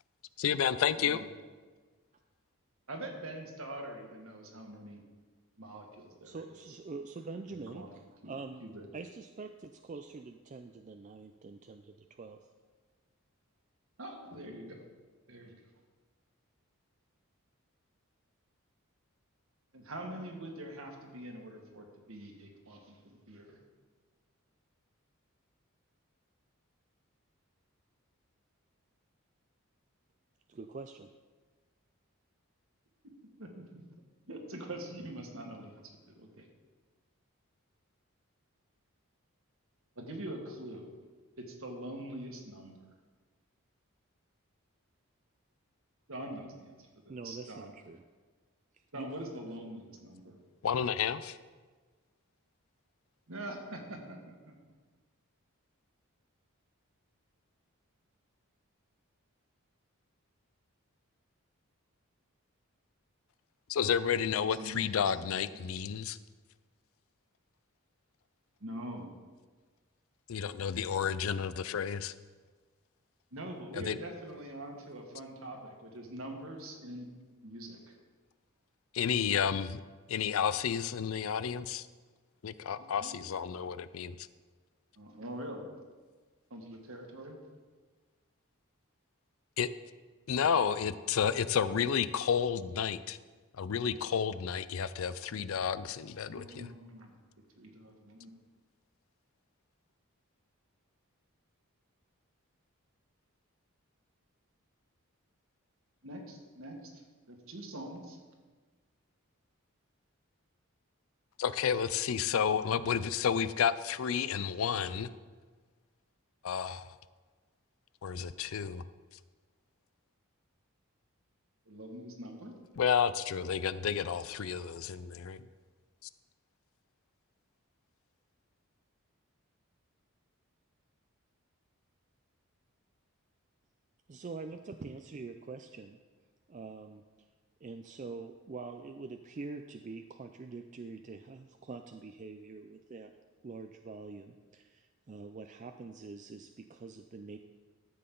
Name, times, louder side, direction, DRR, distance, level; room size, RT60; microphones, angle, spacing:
voice 1, 0.4-1.2 50.6-51.4 63.7-66.2 70.3-72.1 73.7-74.0 78.9-79.8 80.1-81.9 82.4-84.3 89.6-89.7 90.3-93.2 93.6-96.7 111.4-115.1 116.4-116.9 118.0-118.8 122.8-125.5, left 7 dB, 70° left, 15 dB, 0.4 m, -31 dB
voice 2, 2.9-5.0 5.6-6.6 7.5-7.9 8.2-8.4 8.6-8.9 14.0-14.9 15.3-15.5 19.7-23.6 33.4-33.8 34.3-36.5 40.0-40.9 41.4-42.7 46.1-46.8 47.1-47.7 48.9-50.4 53.3-54.5 64.4-65.1 65.5-65.7 68.6-69.1 73.3-77.1 77.4-78.0 82.8-83.2 85.0-85.7 86.5-87.4 96.0-97.2 97.6-97.7 98.2-98.3 106.0-106.9 107.3-108.2 121.7-122.5, right 1 dB, 70° right, 2 dB, 1.7 m, -44 dB
voice 3, 6.2-8.6 8.9-12.5 30.5-31.1 47.1-48.0 48.7-49.1 134.1-136.0 136.5-137.0 137.6-143.1 143.4-147.4, right 4 dB, 35° right, 6 dB, 0.3 m, -45 dB
13.5 x 7.7 x 3.9 m, 1.4 s
head